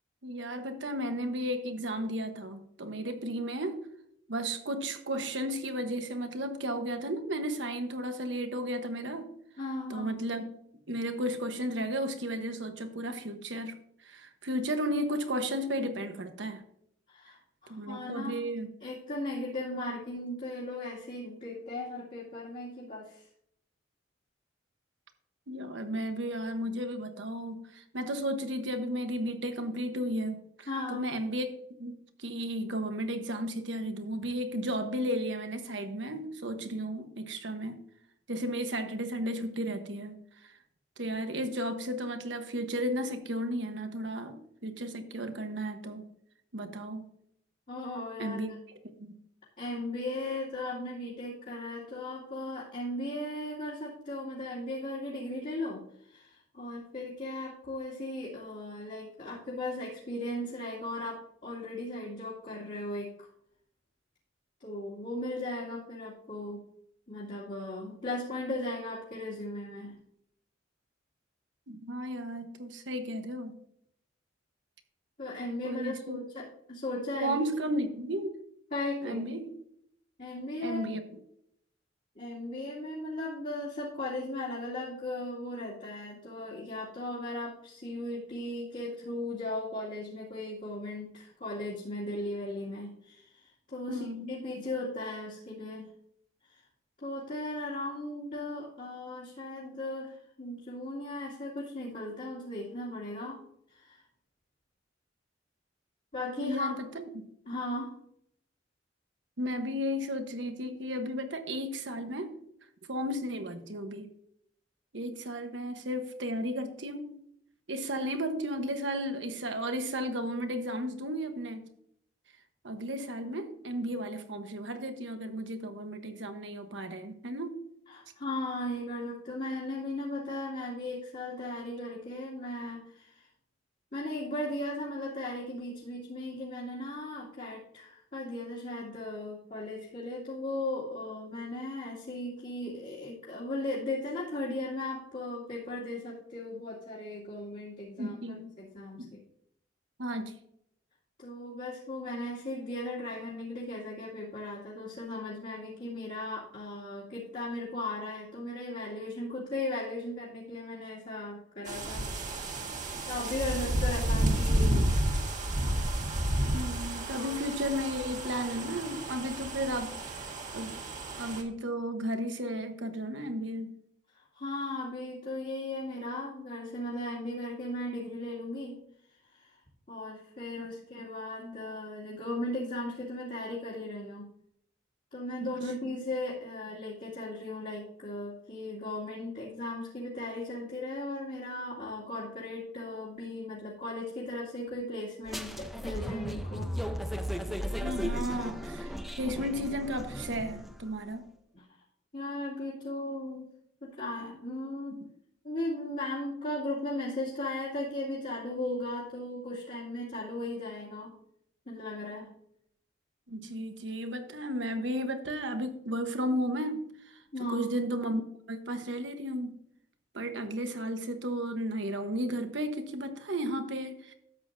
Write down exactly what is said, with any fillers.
यार पता है मैंने भी एक एग्जाम दिया था। तो मेरे प्री में बस कुछ क्वेश्चंस की वजह से मतलब क्या हो गया था ना, मैंने साइन थोड़ा सा लेट हो गया था मेरा। हाँ तो हाँ। मतलब मेरे कुछ क्वेश्चंस रह गए, उसकी वजह से सोचो पूरा फ्यूचर फ्यूचर उन्हीं कुछ क्वेश्चंस पे डिपेंड करता है। तो मेरे हाँ को ना। अभी एक तो नेगेटिव मार्किंग तो ये लोग ऐसे ही देते हैं हर पेपर में कि बस। यार मैं भी यार मुझे भी बताओ। मैं तो सोच रही थी, अभी मेरी बीटेक कंप्लीट हुई है तो मैं हाँ एमबीए की गवर्नमेंट एग्जाम्स की तैयारी दूँ। अभी एक जॉब भी ले लिया मैंने साइड में, सोच रही हूँ एक्स्ट्रा में। जैसे मेरी सैटरडे संडे छुट्टी रहती है। तो यार इस जॉब से तो मतलब फ्यूचर इतना सिक्योर नहीं है ना, थोड़ा फ्यूचर सिक्योर करना है तो बताओ। ओहो यार। एमबीए। एमबीए तो आपने बीटेक करा है तो आप एमबीए कर सकते हो, मतलब एमबीए करके डिग्री ले लो। और फिर क्या है, आपको ऐसी लाइक आपके पास एक्सपीरियंस रहेगा और आप ऑलरेडी साइड जॉब कर रहे हो एक, तो वो मिल जाएगा फिर आपको, मतलब प्लस पॉइंट हो जाएगा आपके रिज्यूमे में। हाँ यार तो सही कह रहे हो। तो एमबीए कोई नहीं, मतलब इसको सोचा सोचा है फॉर्म्स कि कम निकली। काहे के एमबीए एमबीए एमबीए एमबीए में मतलब अ, सब कॉलेज में अलग अलग वो रहता है। तो या तो अगर आप सीयूईटी के थ्रू जाओ कॉलेज में, कोई गवर्नमेंट कॉलेज में दिल्ली वैली में, तो वो सीयूईटी हम्म पीजी होता है उसके लिए। तो होते हैं अराउंड शायद जून या ऐसे कुछ निकलता है, मुझे देखना पड़ेगा। बाकी हाँ। यार पता है, हाँ मैं भी यही सोच रही थी कि अभी पता है, एक साल में फॉर्म्स नहीं भरती हूँ अभी। एक साल में सिर्फ तैयारी करती हूँ। इस साल नहीं भरती हूँ, अगले साल इस साल और इस साल गवर्नमेंट एग्जाम्स दूंगी अपने। अगले साल में एमबीए वाले फॉर्म से भर देती हूँ, अगर मुझे गवर्नमेंट एग्जाम नहीं हो पा रहा है है ना। हाँ, ये कर सकते हो। मैंने भी ना बताया, मैं भी एक साल तैयारी करके मैं मैंने एक बार दिया था, मतलब तैयारी के बीच बीच में ही, कि मैंने ना कैट का दिया था शायद कॉलेज के लिए। तो वो अ, मैंने ऐसे ही कि एक वो ले देते ना थर्ड ईयर में, आप पेपर दे सकते हो बहुत सारे गवर्नमेंट एग्जाम जी। सर्विस एग्जाम्स के। हाँ जी। तो बस वो मैंने ऐसे ही दिया था ट्राई करने के लिए कैसा क्या पेपर आता है। तो उससे समझ में आ गया कि मेरा अ, कितना मेरे को आ रहा है। तो मेरा इवैल्यूएशन, खुद का इवैल्यूएशन करने के लिए मैंने ऐसा करा था। तो आप भी कर सकते हो ऐसा कि हम्म, तो अभी फ्यूचर में यही प्लान है ना। अभी तो फिर आप अभी तो घर ही से कर रहे हो ना एमबीए। हाँ, अभी तो यही है मेरा, घर से मतलब एमबीए करके मैं डिग्री ले लूंगी। और फिर उसके बाद गवर्नमेंट एग्जाम्स की तो मैं तैयारी कर ही रही हूँ। तो मैं दोनों अच्छा। चीज़ें अ, लेके चल रही हूँ, लाइक कि गवर्नमेंट एग्जाम्स की भी तैयारी चलती रहे और मेरा कॉरपोरेट भी, मतलब कॉलेज की तरफ से कोई प्लेसमेंट मिल जाए मेरे को। हाँ, प्लेसमेंट सीजन कब से है तुम्हारा? यार अभी तो कुछ आया हम्म, अभी मैम का ग्रुप में मैसेज तो आया था कि अभी चालू होगा, तो कुछ टाइम में चालू हो ही जाएगा, मुझे लग रहा है। जी जी, बता मैं भी बता अभी वर्क फ्रॉम होम है। तो कुछ हाँ दिन तो मम्मी पापा के पास रह ले रही हूँ। बट अगले साल से तो नहीं रहूंगी घर पे, क्योंकि बता है यहाँ पे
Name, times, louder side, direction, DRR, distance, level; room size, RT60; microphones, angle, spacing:
voice 1, 0.2-3.8 4.3-9.3 9.9-10.4 10.9-13.8 14.0-16.6 17.7-18.7 25.5-31.5 31.8-37.8 38.3-40.2 40.4-40.6 41.0-46.0 46.5-47.1 48.2-48.5 48.8-49.1 71.7-73.6 75.6-76.2 77.2-78.4 79.0-79.5 80.6-81.0 93.9-94.4 106.4-107.3 109.4-112.3 112.9-114.1 114.9-117.2 117.7-121.7 122.6-127.6 148.0-148.5 149.0-149.1 150.0-150.3 166.5-170.2 170.5-170.8 171.2-173.7 180.6-180.7 185.4-185.5 185.8-186.0 197.8-201.3 213.3-217.2 217.5-218.2 218.5-219.5 220.1-224.1, equal, 80° right, 7 dB, 1.2 m, -34 dB
voice 2, 9.6-10.1 17.1-17.4 17.6-18.4 18.8-23.2 30.7-31.1 47.7-48.4 49.6-63.3 64.6-66.6 67.1-69.9 75.2-77.4 78.7-79.2 80.2-80.8 82.2-95.9 96.5-96.6 97.0-103.4 103.7-104.0 106.1-106.8 107.5-108.0 127.9-133.3 133.9-149.2 151.2-162.1 163.1-164.8 167.2-167.3 174.1-178.8 179.3-179.5 179.9-184.3 185.1-196.7 201.5-201.6 202.1-203.5 203.8-205.0 205.4-211.1 211.7-212.3 217.3-217.6, left 1 dB, 45° left, -8 dB, 2.6 m, -37 dB
sound 1, 161.7-171.4, right 1 dB, 45° right, 1.5 m, -31 dB
sound 2, 195.3-200.8, equal, ahead, 0.7 m, -36 dB
12.5 x 8.2 x 2.7 m, 0.70 s
head